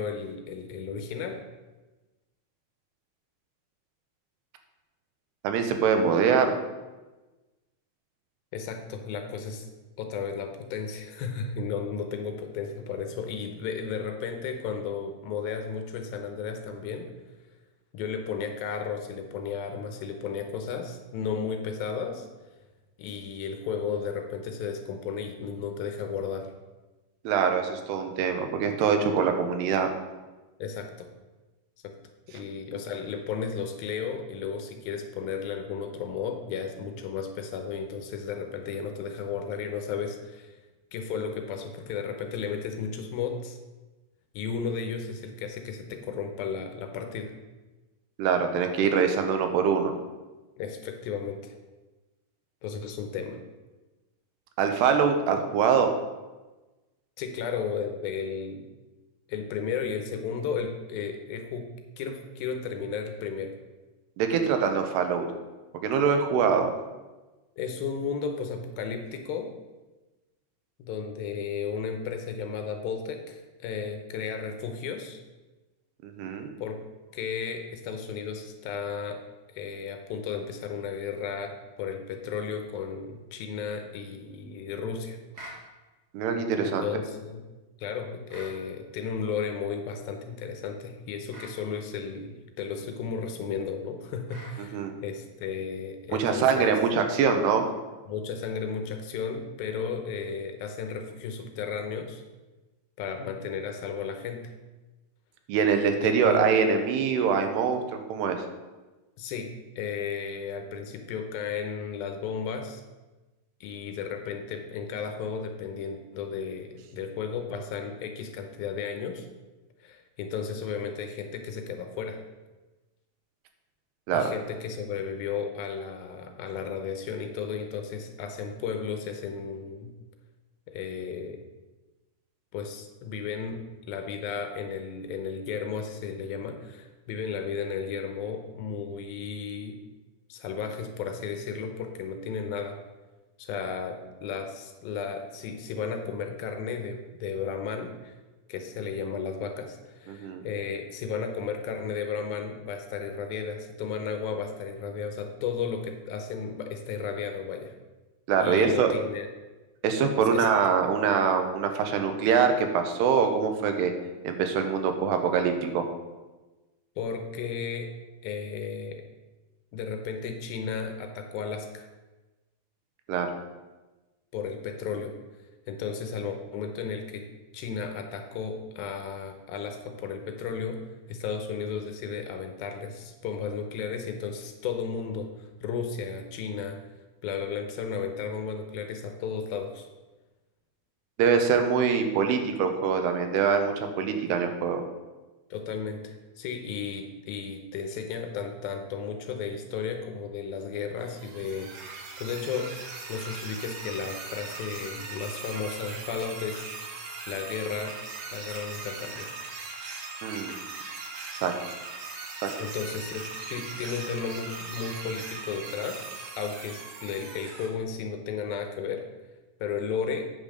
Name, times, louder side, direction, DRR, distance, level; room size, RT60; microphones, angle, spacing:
voice 1, 0.0-1.4 8.5-9.7 10.0-17.1 17.9-22.3 23.0-26.5 30.6-31.1 31.8-32.0 32.3-40.5 40.9-43.6 44.3-47.3 50.6-51.5 52.6-53.4 57.2-58.7 59.3-61.7 62.0-63.5 67.6-69.5 70.8-75.2 76.6-76.8 77.1-79.2 79.5-85.2 86.6-87.4 87.8-96.8 98.1-102.2 103.0-104.5 106.0-106.5 109.2-109.5 109.8-112.8 113.6-119.3 119.8-122.2 124.1-129.9 130.7-131.4 132.5-133.6 133.9-139.8 140.3-142.8 143.4-148.2 148.5-157.7 158.4-159.3 160.3-160.5 167.0-167.9 168.2-169.0 169.7-171.9 174.3-175.1 175.7-177.3 177.5-180.8 181.1-186.8 187.2-189.9 195.5-202.7 203.1-206.9 207.3-208.0 208.3-209.4 212.6-219.1 219.6-220.3, left 6 dB, 75° left, 6 dB, 2.4 m, -34 dB
voice 2, 5.4-6.5 27.2-29.9 48.2-49.9 54.6-55.9 64.2-65.3 65.8-66.7 76.0-76.4 86.1-86.8 94.6-94.9 96.1-97.7 105.5-108.4 124.1-124.3 150.1-150.4 158.3-158.9 159.8-163.9 164.2-165.8 173.1-173.3 191.2-194.8 210.2-210.6 211.4-211.5 212.4-212.5, right 6 dB, 90° right, 6 dB, 3.0 m, -24 dB
sound 1, 85.3-85.6 88.3-88.6 91.3-91.6 94.3-94.6, equal, 35° right, 1.6 m, -44 dB
sound 2, 201.0-217.7, right 4 dB, 60° right, 2.5 m, -40 dB
8.6 x 5.6 x 6.5 m, 1.2 s
omnidirectional pair, 4.6 m